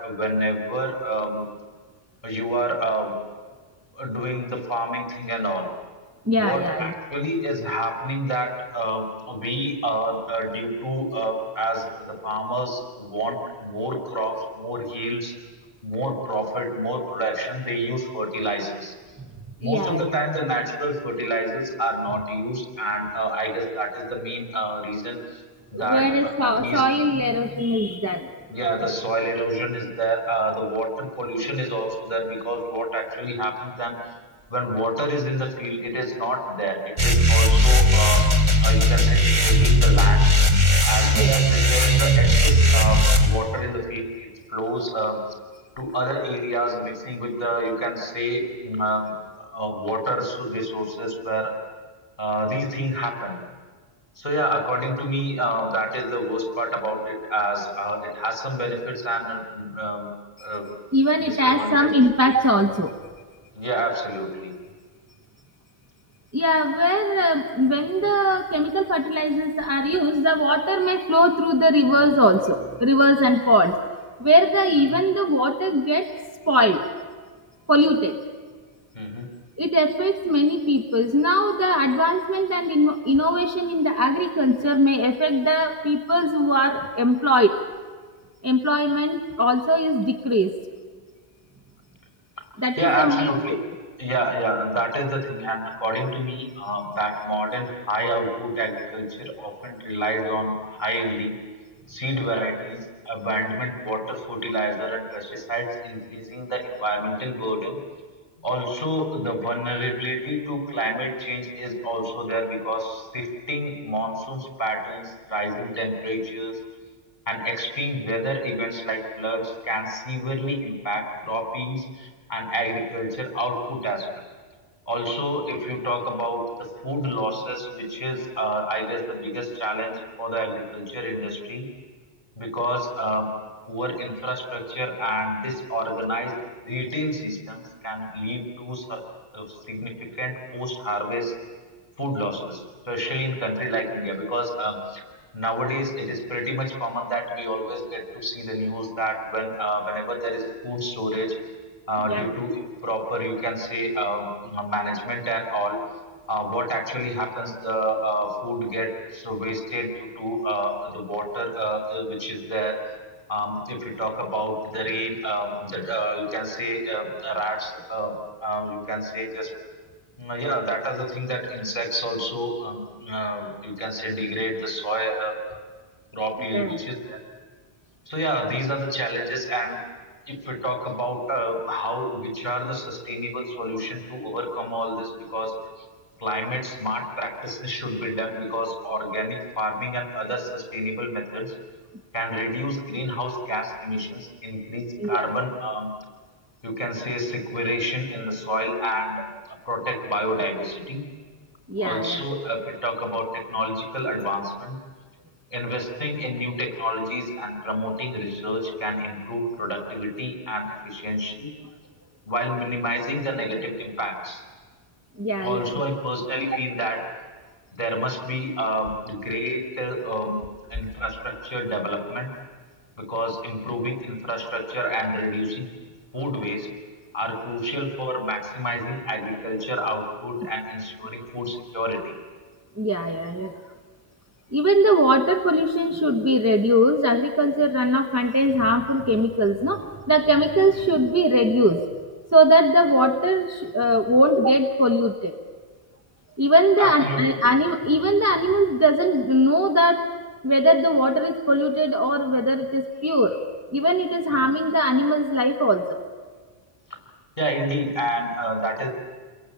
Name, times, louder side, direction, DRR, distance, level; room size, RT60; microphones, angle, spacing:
voice 1, 0.0-1.4 2.2-3.1 3.9-5.7 6.3-15.3 15.8-18.9 19.6-25.4 25.7-26.8 28.5-34.0 34.5-38.2 38.6-40.2 40.9-45.2 45.8-51.5 52.2-53.4 54.2-60.1 60.4-60.7 61.2-61.9 63.5-64.5 78.9-79.3 92.8-93.6 94.0-101.3 101.9-107.8 108.4-116.6 117.3-124.2 124.9-131.7 132.4-133.3 133.7-136.3 136.6-139.0 139.3-141.3 142.0-145.0 145.3-151.3 151.9-155.8 156.3-162.8 163.3-168.2 168.4-169.5 170.2-175.4 176.1-177.2 178.1-179.8 180.3-185.5 186.2-191.5 192.1-195.9 196.6-201.0 201.8-204.8 205.5-211.5 212.3-214.4 215.4-217.0 217.8-220.4 220.7-222.3 223.0-225.7 226.1-226.7 227.1-232.1 246.8-247.5 254.3-254.5 257.4-258.9, equal, 45° left, 4 dB, 5.0 m, -28 dB
voice 2, 6.3-6.9 19.6-20.1 25.7-28.3 41.2-41.3 60.9-62.9 66.3-73.8 74.2-76.1 76.5-76.8 77.7-78.2 79.6-87.5 88.4-90.5 92.6-93.3 152.1-152.2 176.5-176.8 195.0-195.3 201.7-202.2 215.2-215.7 232.8-233.5 234.5-241.9 242.3-245.3 246.4-250.0 250.4-253.4 253.7-256.0, equal, 15° right, 3 dB, 1.3 m, -20 dB
sound 1, 37.0-43.3, left 1 dB, 45° right, 3.3 m, -17 dB
29.5 x 22.5 x 8.8 m, 1.5 s
omnidirectional pair, 1.1 m